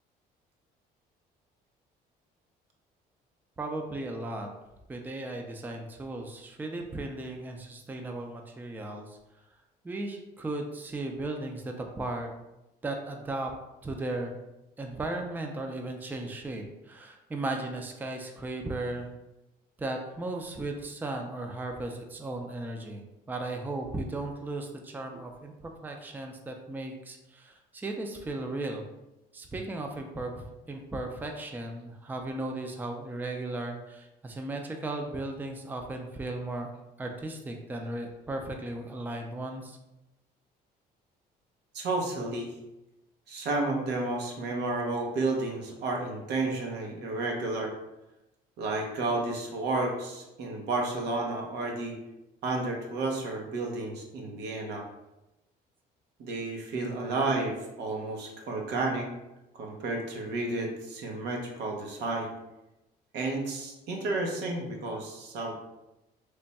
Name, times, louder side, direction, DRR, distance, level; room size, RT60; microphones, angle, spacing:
voice 1, 3.6-4.5 4.9-9.2 9.8-12.3 12.8-13.5 13.8-14.4 14.8-19.1 19.8-25.5 25.8-28.8 29.3-36.7 37.0-39.8, right 2 dB, 10° right, 3 dB, 0.4 m, -36 dB
voice 2, 41.7-42.5 43.3-47.7 48.6-52.0 52.4-54.8 56.2-59.1 59.5-62.3 63.1-65.5, right 2 dB, 80° right, 1 dB, 0.8 m, -31 dB
3.4 x 2.2 x 4.0 m, 0.96 s
cardioid pair, 110°, 17 cm